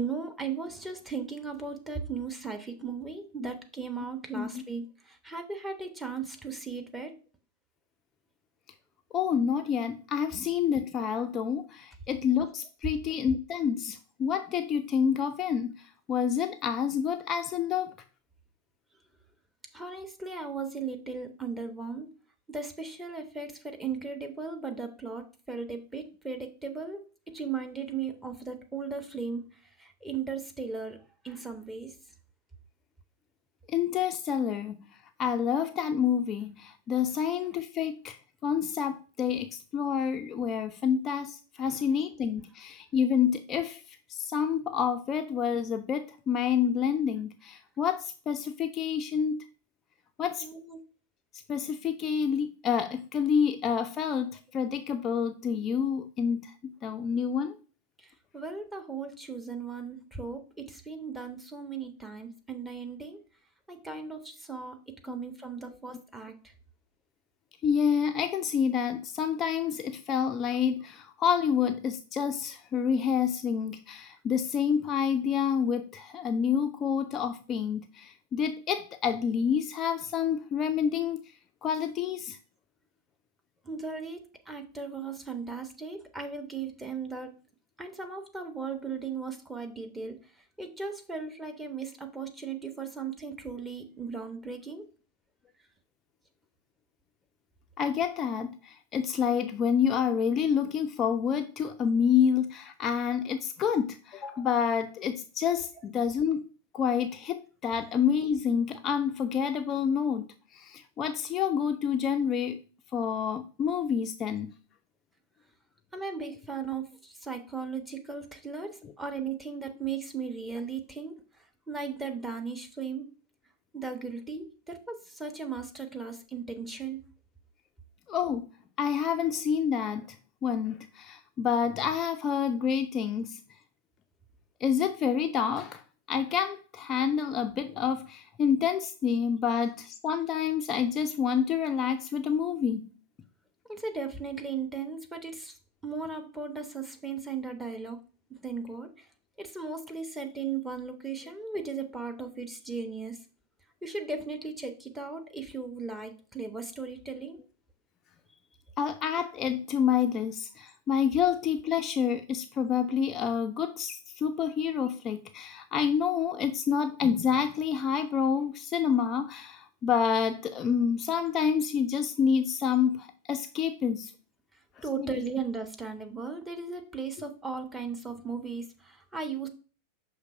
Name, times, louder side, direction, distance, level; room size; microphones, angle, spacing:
voice 1, 0.0-7.1 19.7-22.1 22.5-27.0 27.3-29.4 29.8-31.0 31.2-31.9 50.4-50.8 58.0-63.2 63.7-64.8 65.0-66.3 83.6-87.3 87.8-90.2 90.6-94.9 115.9-121.2 121.7-123.1 123.7-127.0 143.7-145.5 145.8-148.0 148.4-148.9 149.4-153.2 153.8-157.4 174.8-179.5, right 5 dB, 10° right, 1.1 m, -37 dB
voice 2, 9.1-15.7 16.1-17.9 33.7-34.9 35.2-49.4 50.2-50.5 51.5-57.6 65.1-65.2 67.6-81.2 81.6-82.4 97.8-106.5 106.7-110.3 110.5-112.6 112.9-114.5 128.1-128.5 128.8-130.1 130.4-133.4 134.6-135.8 136.1-142.9 158.8-174.1 175.0-175.1, left 7 dB, 30° left, 0.4 m, -28 dB
5.8 x 3.1 x 5.7 m
figure-of-eight pair, 90°, 0 cm